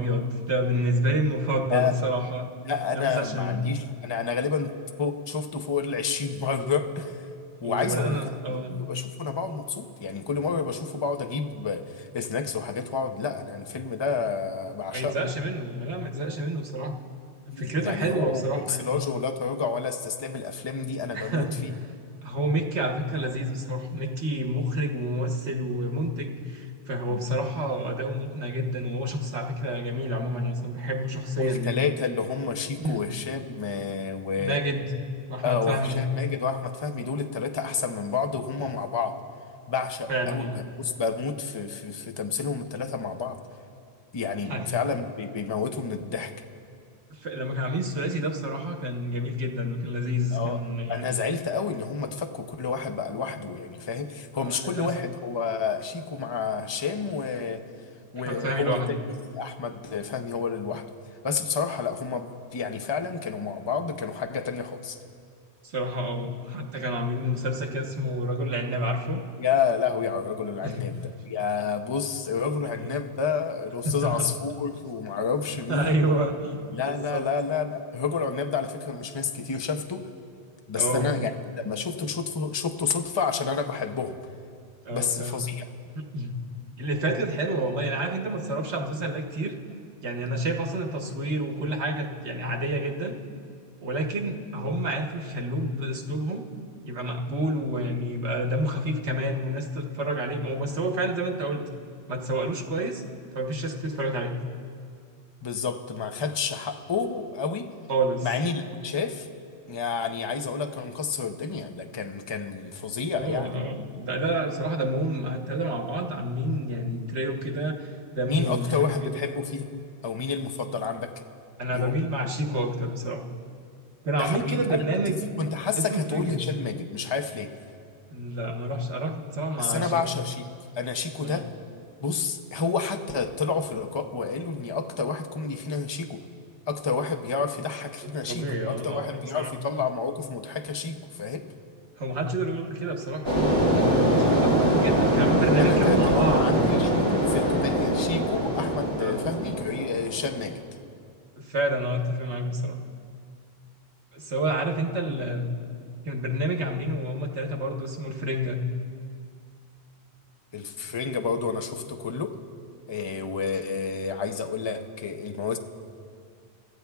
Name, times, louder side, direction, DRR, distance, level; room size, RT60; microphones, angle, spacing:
voice 1, 0.0-2.5 2.9-3.6 7.6-8.8 14.9-16.9 17.5-18.9 21.1-21.6 22.2-31.7 32.8-33.1 34.4-34.9 35.3-36.0 40.1-40.6 44.5-44.7 47.1-51.1 54.4-54.9 58.3-59.0 65.6-69.2 70.6-70.9 72.6-72.9 73.8-74.4 75.7-77.2 80.8-81.3 84.8-85.5 85.9-86.4 86.8-89.5 90.0-93.1 93.8-96.4 96.8-101.6 102.1-103.0 103.3-104.3 107.9-108.3 113.1-119.1 121.6-123.2 124.0-125.2 125.8-126.4 128.1-130.2 131.2-131.4 138.2-139.6 142.0-146.5 149.0-149.2 151.4-152.8 154.1-155.5 156.0-158.6, right 1 dB, 80° right, 3 dB, 1.4 m, -29 dB
voice 2, 2.7-4.7 5.0-7.2 7.6-8.2 8.7-15.2 17.5-21.7 27.1-27.2 31.4-34.6 35.4-39.2 39.7-43.4 44.1-46.3 50.3-50.6 50.9-57.6 58.1-59.0 59.3-60.8 61.2-65.0 69.4-76.2 76.7-80.1 80.7-81.3 81.6-84.2 84.9-85.7 105.4-107.7 108.2-109.3 109.7-113.5 118.3-121.1 121.7-122.0 124.1-124.8 125.4-127.5 129.6-130.4 130.7-131.5 132.0-136.2 136.7-141.4 145.6-150.6 160.5-162.4 162.9-165.6, left 5 dB, 30° left, 6 dB, 0.6 m, -29 dB
sound 1, 143.2-150.5, right 1 dB, 25° right, 3.4 m, -23 dB
25.5 x 14.0 x 2.3 m, 2.2 s
omnidirectional pair, 1.1 m